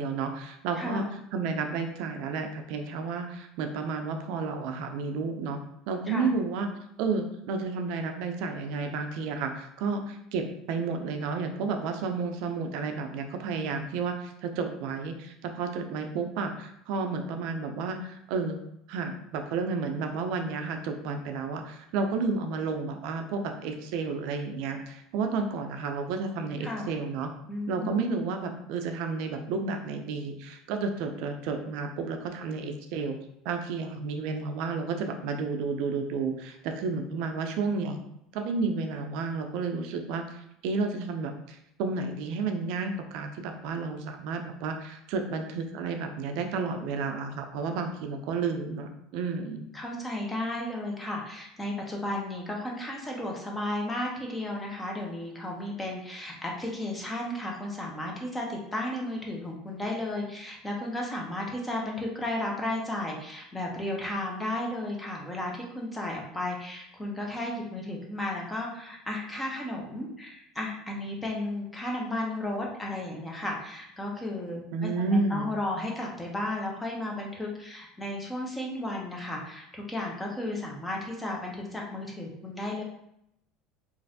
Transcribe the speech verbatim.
เดียวเนาะ เราคก็่ะ ทำรายรับรายจ่ายแล้วแหละ แต่เพียงแค่ว่า เหมือนประมาณว่า พอเราอะค่ะมีลูกเนาะ เราก็ค่ไม่ะ รู้ว่า เออ เราจะทำรายรับรายจ่ายยังไง บางทีอะค่ะก็เก็บไปหมดเลยเนาะ อย่างพวกแบบว่าสมงสมุด อะไรแบบเนี้ย ก็พยายามที่ว่าจะจดไว้ แต่พอจดไว้ปุ๊บอะ พอเหมือนประมาณแบบว่า เออ ผ่าน แบบเขาเรียกว่าไง เหมือนแบบว่าวันเนี้ยค่ะ จบวันไปแล้วอะ เราก็ลืมเอามาลงแบบว่าพวกแบบ Excel หรืออะไรอย่างเงี้ย เพราะว่าตอนก่อนอะค่ะ เราก็จะทำใน ค่ะ Excel เนาะ อืเราก็ไม่ม รู้ว่าแบบ เออ จะทำในแบบรูปแบบไหนดี ก็จด ๆ ๆ ๆ มาปุ๊บ แล้วก็ทำใน Excel บางทีอะค่ะมีเวลาว่าง เราก็จะแบบมาดู ๆ ๆ ๆ ๆ แต่คือเหมือนประมาณว่า ช่วงเนี้ยก็ไม่มีเวลาว่าง เราก็เลยรู้สึกว่า เอ๊ะ เราจะทำแบบตรงไหนดี ให้มันง่ายต่อการที่แบบว่าเราสามารถแบบว่าจดบันทึก อะไรแบบเนี้ย ได้ตลอดเวลาอะค่ะ เพราะว่าบางทีเราก็ลืมอะ อืม เข้าใจได้เลยค่ะ ในปัจจุบันนี้ก็ค่อนข้างสะดวกสบายมากทีเดียวนะคะ เดี๋ยวนี้เขามีเป็นแอปพลิเคชันค่ะ คุณสามารถที่จะติดตั้งในมือถือของคุณได้เลย แล้วคุณก็สามารถที่จะบันทึกรายรับรายจ่ายแบบ real time ได้เลยค่ะ เวลาที่คุณจ่ายออกไป คุณก็แค่หยิบมือถือขึ้นมา แล้วก็ อะ ค่าขนม อะ อันนี้เป็นค่าน้ำมันรถ อะไรอย่างเงี้ยค่ะ ก็คืออืไม่จำเป็นต้องม รอให้กลับไปบ้าน แล้วค่อยมาบันทึกในช่วงสิ้นวันน่ะค่ะ ทุกอย่างก็คือสามารถที่จะบันทึกจากมือถือคุณได้เลย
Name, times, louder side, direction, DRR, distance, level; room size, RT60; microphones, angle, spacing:
voice 1, 0.0-1.1 1.3-5.6 5.9-6.7 7.0-18.6 18.9-27.3 27.7-33.1 33.4-38.0 38.3-49.7 74.7-75.5, right 4 dB, 70° right, 5 dB, 0.4 m, -31 dB
voice 2, 0.8-1.1 6.1-6.3 26.6-26.9 27.5-28.3 49.7-82.8, left 1 dB, 10° left, -1 dB, 0.7 m, -34 dB
3.0 x 2.5 x 2.7 m, 0.77 s
supercardioid pair, 120°, 0 cm